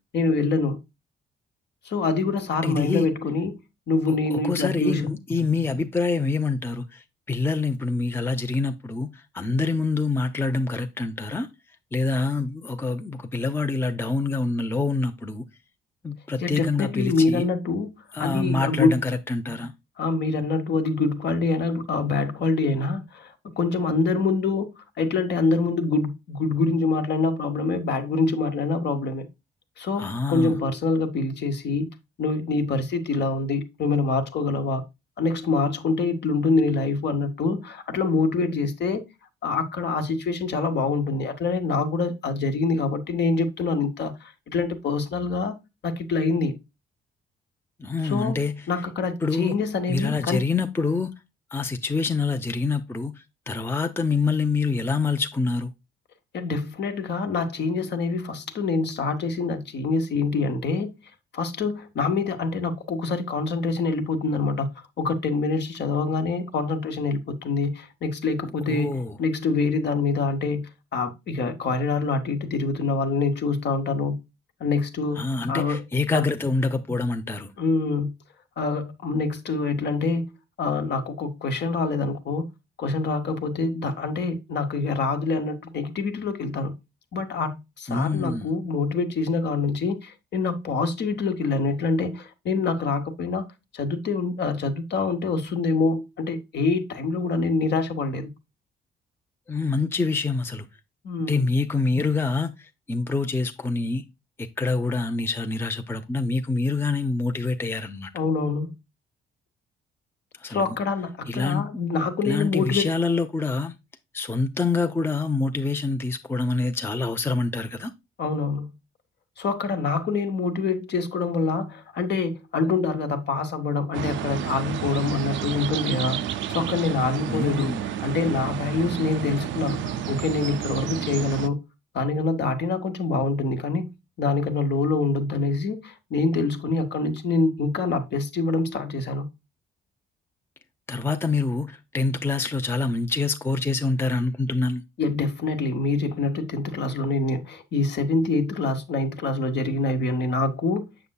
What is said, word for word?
నేను వెళ్ళను. సో, అది గూడా సార్ ఇది మైండ్‌లో పెట్టుకొని నువ్వు ఒ నేను ఇట్లా ఒక్కోసారి ట్యూషన్ ఈ మీ అభిప్రాయం ఏమంటారు? పిల్లల్ని ఇప్పుడు మీకలా జరిగినప్పుడు అందరి ముందు మాట్లాడడం కరెక్ట్ అంటారా? లేదా ఒక ఒక పిల్లవాడు ఇలా డౌన్‌గా ఉన్న లో ఉన్నప్పుడు యాహ్! ప్రత్యేకంగా డెఫినైట్‌లీ పిలిచి మీరన్నట్టు అది ఆహ్, ఆహ్, గుడ్ మాట్లాడడం కరెక్ట్ అంటారా? ఆ! మీరన్నట్టు అది గుడ్ క్వాలిటీ అయినా, ఆహ్, బ్యాడ్ క్వాలిటీ అయినా కొంచెం అందరి ముందు ఎట్లంటే అందరి ముందు గుడ్ గుడ్ గురించి మాట్లాడినా ప్రాబ్లమే, బ్యాడ్ గురించి మాట్లాడినా ప్రాబ్లమే. సో, ఆ! కొంచెం పర్సనల్‌గా పిలిచేసి, "నువ్వు నీ పరిస్థితి ఇలా ఉంది. నువ్వేమైనా మార్చుకోగలవా? నెక్స్ట్ మార్చుకుంటే ఇట్లుంటుంది నీ లైఫ్" అన్నట్టు అట్లా మోటివేట్ చేస్తే ఆహ్, అక్కడ ఆ సిట్యుయేషన్ చాలా బాగుంటుంది. అట్లనే నాకు గూడా అది జరిగింది కాబట్టి నేను చెప్తున్నాను ఇంత ఎట్లంటే పర్సనల్‌గా నాకిట్లా అయింది. హ్మ్. సో, అంటే నాకక్కడ ఇప్పుడు చేంజెస్ అనేవి మీరలా కన్ జరిగినప్పుడు, ఆ సిట్యుయేషన్ అలా జరిగినప్పుడు తర్వాత మిమ్మల్ని మీరు ఎలా మలుచుకున్నారు? యాహ్! డెఫినెట్‌గా నా చేంజెస్ అనేవి ఫస్ట్ నేను స్టార్ట్ చేసిన నా చేంజెస్ ఏంటి అంటే, ఫస్ట్ నా మీద అంటే నాకు ఒక్కొక్కసారి కాన్సంట్రేషన్ ఎళ్ళిపోతుందనమాట. ఒక పది మినిట్స్ చదవంగానే కాన్సంట్రేషన్ ఎళ్ళిపోతుంది. నెక్స్ట్ లేకపోతే ఓహ్! నెక్స్ట్ వేరే దాని మీద అంటే ఆహ్, ఇక కారిడార్‌లో అటు ఇటు తిరుగుతున్న వాళ్ళని చూస్తా ఉంటాను. నెక్స్టు ఆ! అంటే ఆహ్, ఆహ్ ఏకాగ్రత ఉండకపోవడం అంటారు. హ్మ్. ఆహ్, నెక్స్ట్ ఎట్లంటే ఆహ్, నాకొక క్వెషన్ రాలేదనుకో, క్వెషన్ రాకపోతే ద అంటే నాకు ఇగ రాదులే అన్నట్టు నెగటివిటీలోకెళ్తాను. బట్ ఆ సార్ హ్మ్. నాకు మోటివేట్ చేసిన కాడ నుంచి నేను నా పాజిటివిటీలోకెళ్ళాను. ఎట్లంటే నేను నాకు రాకపోయినా చదువుతే ఉం ఆహ్, చదువుతా ఉంటే వస్తుందేమో అంటే ఏ టైంలో గూడా నేను నిరాశ పడలేదు. హ్మ్. మంచి విషయం అసలు. అంటే హ్మ్. మీకు మీరుగా ఇంప్రూవ్ చేసుకొని ఎక్కడ గూడా నిష నిరాశ పడకుండా మీకు మీరుగానే మోటివేట్ అయ్యారన్నమాట. అవునవును. సో, అసలు అక్కడ న అక్కడ ఇలాం నాకు నేను ఇలాంటి మోటివేట్ విషయాలలో కూడా సొంతంగా కూడా మోటివేషన్ తీసుకోవడం అనేది చాలా అవసరం అంటారు కదా! అవునవును. సో, అక్కడ నాకు నేను మోటివేట్ చేసుకోవడం వల్ల అంటే అంటుంటారు కదా! పాస్ అవ్వడం అంటే అక్కడ ఆగిపోవడం అన్నట్టు ఉంటుంది కదా! సో, అక్కడ నేను ఆగిపోలేదు. హ్మ్. అంటే నా వాల్యూస్ నేను తెలుసుకున్నాను. ఓకే. నేను ఇక్కడి వరకు చేయగలను. దానికన్నా దాటినా కొంచెం బావుంటుంది. కానీ దానికన్నా లోలో ఉండొద్దనేసి నేను తెలుసుకొని అక్కడి నుంచి నేను ఇంకా నా బెస్ట్ ఇవ్వడం స్టార్ట్ చేశాను. తర్వాత మీరు టెన్త్ క్లాస్‌లో చాలా మంచిగా స్కోర్ చేసి ఉంటారనుకుంటున్నాను. యాహ్! డెఫినైట్‌లీ. మీరు చెప్పినట్టు టెన్త్ క్లాస్‌లో నేను ఈ సెవెంత్, ఎయిత్ క్లాస్, నైన్త్ క్లాస్‌లో జరిగినవి అన్నీ నాకు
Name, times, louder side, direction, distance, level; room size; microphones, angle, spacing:
voice 1, 0.1-0.8 1.8-3.6 3.9-5.1 16.4-17.9 18.2-18.9 20.0-24.7 25.0-29.3 29.8-31.9 32.2-34.8 35.2-39.0 39.4-45.6 45.8-46.5 48.0-48.4 48.7-50.5 56.3-60.9 61.3-64.7 65.0-74.2 74.6-75.8 76.1-76.3 77.6-78.1 78.6-80.3 80.6-82.5 82.8-86.7 87.1-93.5 93.7-98.3 101.0-101.4 108.1-108.7 110.5-112.9 118.2-118.7 119.4-126.2 126.5-127.8 128.0-131.6 131.9-133.9 134.2-139.3 145.0-150.9, left 3 dB, 60° left, 1.0 m, -25 dB
voice 2, 2.6-3.1 4.4-11.5 11.9-15.4 16.0-17.4 18.1-19.7 30.0-30.6 47.8-48.6 49.2-49.6 49.9-51.1 51.5-53.1 53.5-55.7 68.7-69.2 75.2-77.5 87.9-88.5 99.5-100.7 101.3-104.0 104.4-108.1 110.4-110.8 111.3-111.7 112.2-113.7 114.1-117.9 127.3-127.8 140.9-144.8, left 3 dB, 10° left, 0.5 m, -26 dB
sound 1, 123.9-131.5, right 10 dB, 70° right, 0.5 m, -30 dB
6.9 x 6.4 x 2.2 m
cardioid pair, 90°, 20 cm